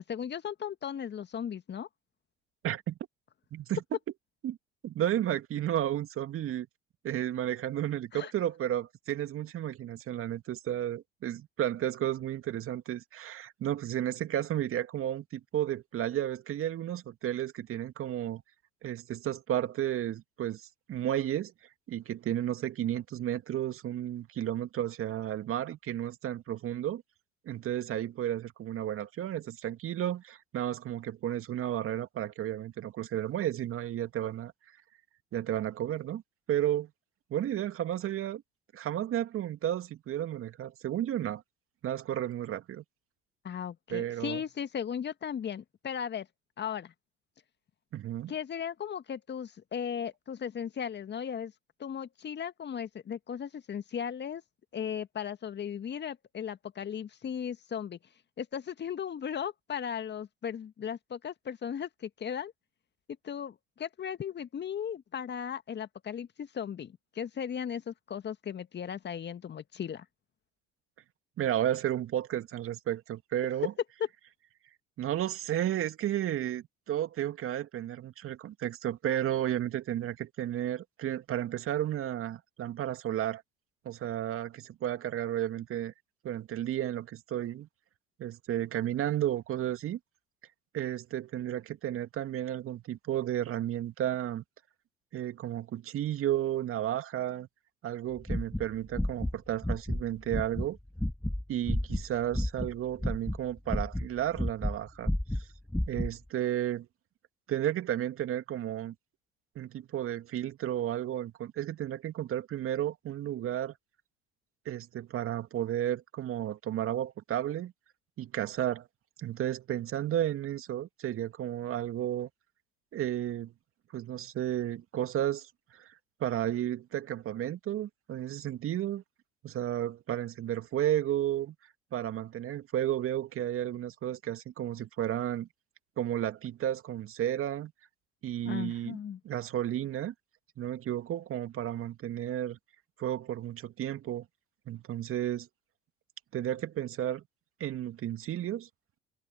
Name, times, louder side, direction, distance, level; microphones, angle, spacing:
voice 1, 0.0-1.9 8.1-8.3 43.4-46.3 46.6-46.9 48.3-51.5 51.8-54.4 54.7-58.0 58.4-62.5 63.2-70.1 138.4-139.2, left 8 dB, 35° left, 1.8 m, -37 dB
voice 2, 2.6-3.0 3.5-3.8 4.4-4.6 4.8-6.7 7.0-18.4 18.8-21.5 21.9-27.0 27.5-34.5 35.3-36.2 36.5-36.9 37.3-38.4 38.7-41.4 41.8-42.8 43.9-44.4 47.9-48.3 71.4-73.7 75.0-83.4 83.8-85.9 86.2-87.7 88.2-90.0 90.7-94.4 95.1-97.5 97.8-100.8 101.5-105.1 105.4-105.5 105.9-106.9 107.5-108.9 109.5-113.7 114.6-117.7 118.2-118.9 119.2-122.3 122.9-123.5 123.9-125.9 126.2-129.0 129.4-131.5 131.9-135.5 136.0-137.7 138.2-139.0 139.2-140.1 140.6-142.6 143.0-144.3 144.7-145.5 146.3-147.2 147.6-148.7, right 11 dB, 50° right, 2.7 m, -32 dB
sound 1, 98.2-99.3 99.6-100.0 100.3-102.7 103.0-104.8 105.0-106.1, left 1 dB, 5° left, 3.0 m, -31 dB
hypercardioid pair, 65°, 29 cm